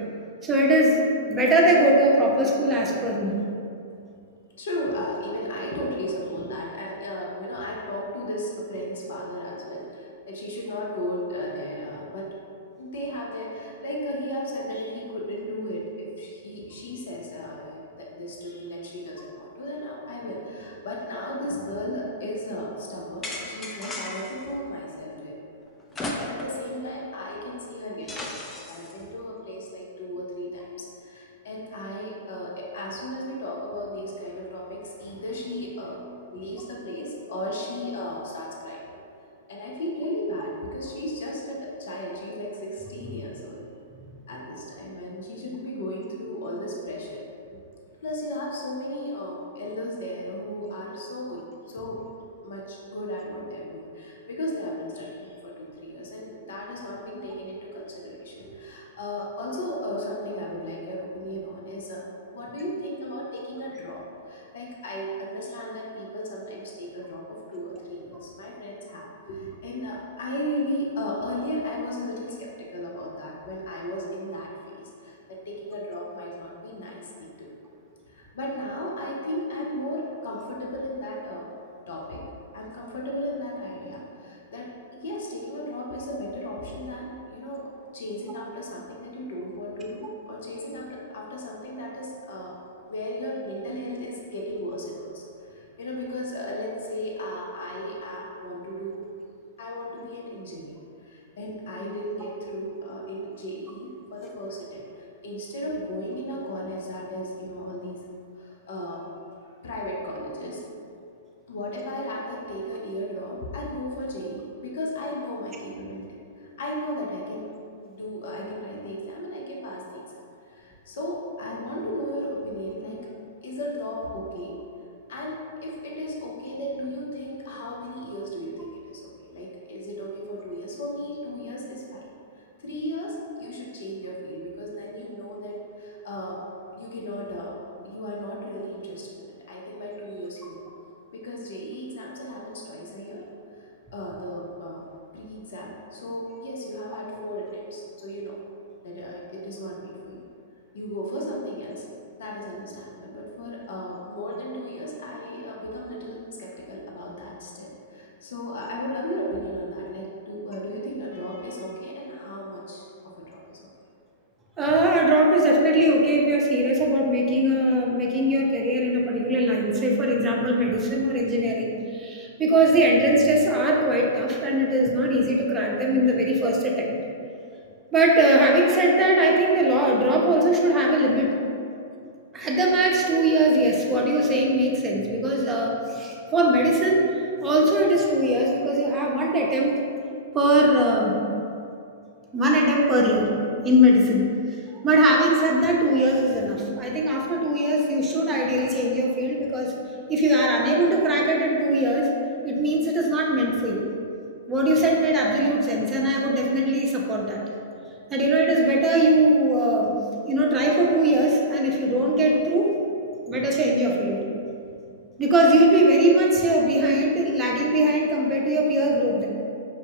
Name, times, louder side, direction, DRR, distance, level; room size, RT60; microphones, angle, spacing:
voice 1, 0.4-3.3 164.6-177.0 177.9-181.3 182.3-187.0 187.4-189.8 190.3-191.1 192.3-193.3 193.6-194.3 194.7-199.7 200.1-202.1 202.4-203.8 204.5-207.4 208.1-209.9 210.3-212.7 213.3-214.2 215.2-219.3, right 1 dB, 20° right, -3 dB, 0.7 m, -21 dB
voice 2, 4.6-12.3 12.8-25.5 26.2-36.0 36.3-38.9 39.5-43.6 44.3-47.2 47.5-47.6 48.0-52.1 52.4-77.6 78.1-81.5 81.9-82.2 82.5-87.6 87.9-92.6 92.9-99.1 99.6-108.1 108.4-110.6 111.5-116.1 116.4-117.5 117.8-123.1 123.4-124.5 125.1-136.4 136.7-137.6 137.8-140.6 141.1-143.2 143.5-143.6 143.9-144.9 145.1-148.4 148.8-150.2 150.7-151.9 152.2-163.7, equal, 65° left, -2 dB, 0.6 m, -35 dB
sound 1, 23.2-24.4 25.9-26.7 27.0-27.1 28.1-28.9, left 1 dB, 15° left, 0.5 m, -35 dB
5.7 x 2.7 x 2.3 m, 2.4 s
hypercardioid pair, 115°, 0 cm